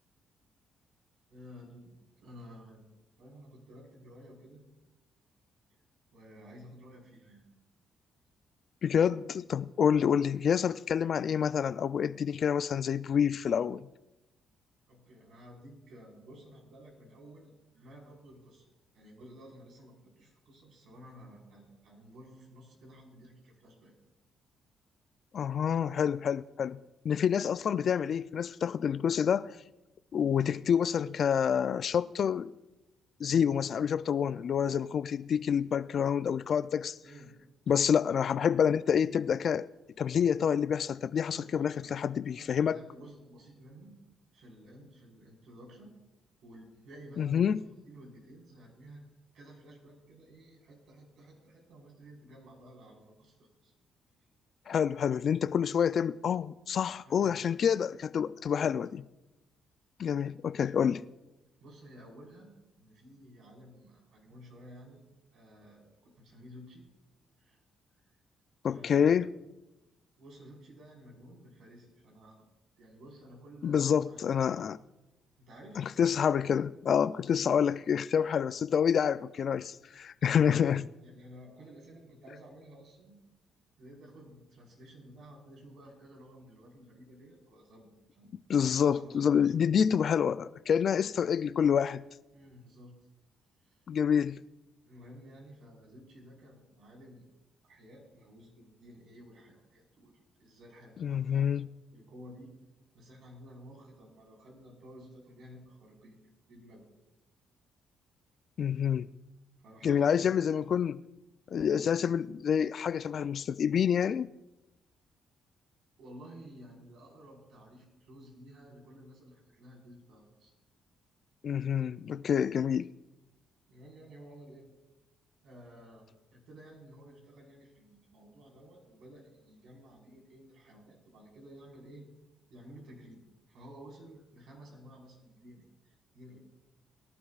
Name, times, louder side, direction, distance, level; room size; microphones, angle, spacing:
voice 1, 1.3-2.8 3.2-4.7 6.1-7.4 14.9-18.6 18.9-23.9 33.2-33.5 37.0-37.4 41.3-44.0 44.3-45.9 46.4-47.5 47.9-49.0 49.3-53.4 53.6-53.7 57.0-57.4 58.4-58.8 61.6-66.9 67.4-67.6 68.7-69.3 70.2-72.5 72.8-74.4 75.4-75.8 80.4-80.7 81.0-83.2 83.8-88.3 88.7-89.4 92.3-93.0 93.6-93.8 94.9-97.2 97.6-101.5 101.9-102.6 102.9-106.2 106.5-106.9 109.6-110.3 111.7-112.0 116.0-120.5 123.7-124.7 125.4-132.1 132.5-133.2 133.5-136.4, equal, 75° right, 4.7 m, -53 dB
voice 2, 8.8-13.9 25.3-29.6 30.1-32.5 33.2-37.0 37.7-39.7 40.0-42.8 47.2-47.6 54.7-59.0 60.0-61.0 68.6-69.3 73.6-74.8 75.8-80.9 88.5-92.0 93.9-94.4 101.0-101.7 108.6-109.1 109.8-111.0 111.5-114.3 121.4-122.9, left 8 dB, 60° left, 0.4 m, -28 dB
22.0 x 12.0 x 2.5 m
cardioid pair, 75°, 0 cm